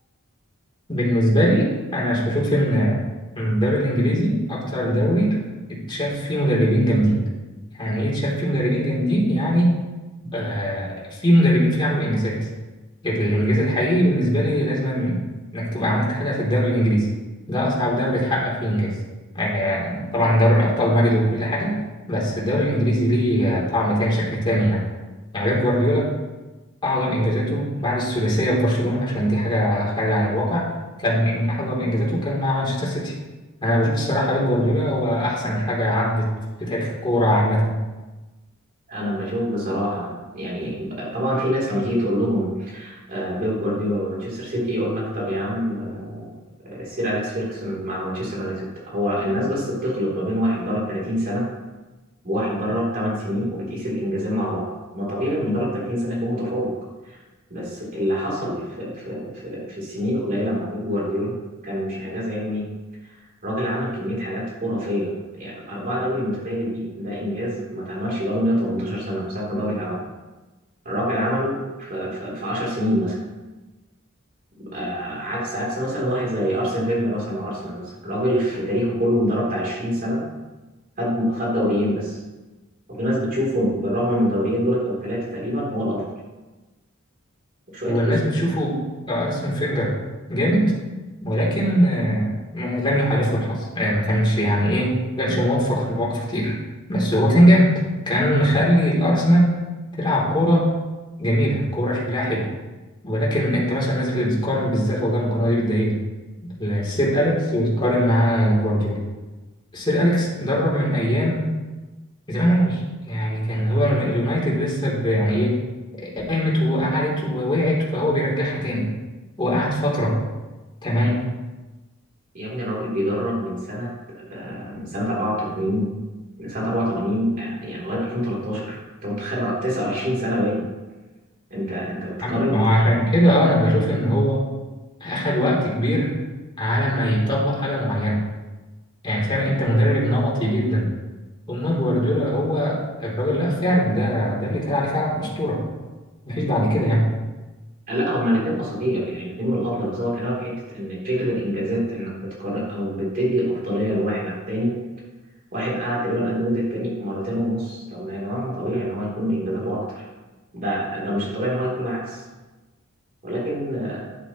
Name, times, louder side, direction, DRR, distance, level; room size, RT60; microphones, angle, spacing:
voice 1, 0.9-1.7 1.9-3.0 3.3-5.4 5.9-7.2 7.8-9.8 10.3-12.4 13.0-15.2 15.5-17.1 17.5-19.0 19.3-21.8 22.1-24.8 25.3-26.1 26.8-30.6 31.0-33.1 33.6-36.3 36.6-37.7 87.9-88.8 89.1-90.0 90.3-90.7 91.2-96.5 96.9-97.7 98.0-99.5 100.0-100.7 101.2-102.5 103.0-106.0 106.6-109.0 109.7-111.5 112.3-115.6 116.0-118.9 119.4-120.2 120.8-121.2 132.2-134.5 135.0-136.1 136.6-138.2 139.0-140.9 141.5-145.6 146.2-147.1, equal, 25° left, -5 dB, 3.3 m, -21 dB
voice 2, 38.9-46.3 46.7-51.5 52.2-56.7 57.0-57.2 57.5-61.3 61.6-62.6 63.0-63.1 63.4-70.0 70.9-73.2 74.7-80.3 81.0-82.2 82.9-86.1 87.7-88.2 121.0-121.2 122.3-126.0 126.4-130.7 131.5-132.6 147.9-154.7 155.5-160.1 160.5-162.2 163.2-164.1, equal, 40° right, -4 dB, 3.5 m, -25 dB
11.0 x 11.0 x 3.1 m, 1.2 s
head